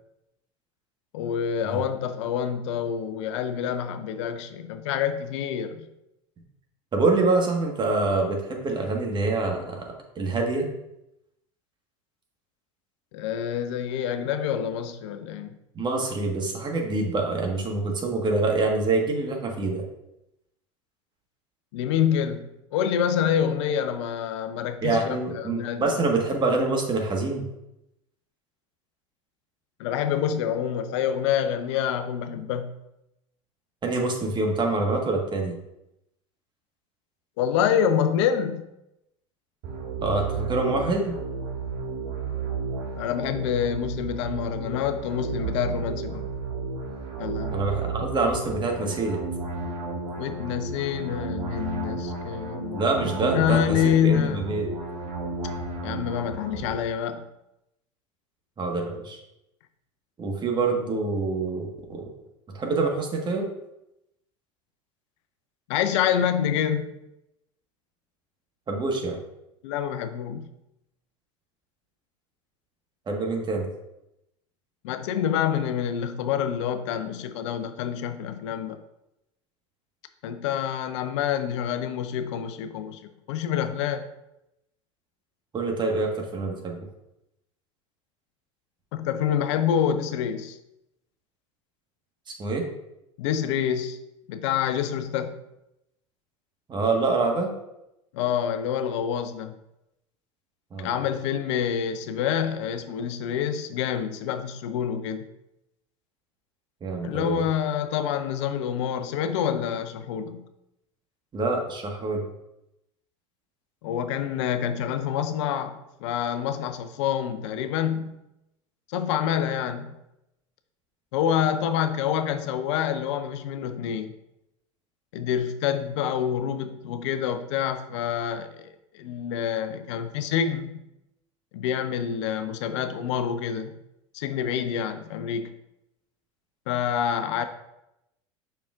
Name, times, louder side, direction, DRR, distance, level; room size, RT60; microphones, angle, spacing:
voice 1, 1.1-5.9 13.1-15.6 21.7-25.9 29.8-32.7 37.4-38.6 42.9-46.3 47.2-47.6 50.2-53.0 53.3-54.7 55.8-57.3 65.7-66.9 69.6-70.5 74.8-78.8 80.2-84.0 88.9-90.6 93.2-94.0 94.3-95.4 98.1-99.6 100.8-105.3 107.0-110.4 113.8-118.2 118.9-120.0 121.1-124.1 125.1-130.8 131.5-133.8 134.1-135.5 136.7-137.4, left 9 dB, 65° left, 9 dB, 0.5 m, -27 dB
voice 2, 6.9-10.7 15.7-19.8 24.8-27.5 33.8-35.6 40.0-41.1 47.5-49.2 52.7-54.7 58.6-59.2 60.2-62.1 62.5-63.5 68.7-69.2 73.1-73.6 85.5-86.8 92.4-92.6 96.7-97.5 100.7-100.9 106.8-107.4 111.3-112.2, right 3 dB, 25° right, 1 dB, 1.5 m, -26 dB
sound 1, 39.6-56.7, right 4 dB, 55° right, 1.9 m, -33 dB
7.1 x 5.6 x 2.5 m, 0.87 s
hypercardioid pair, 80°, 16 cm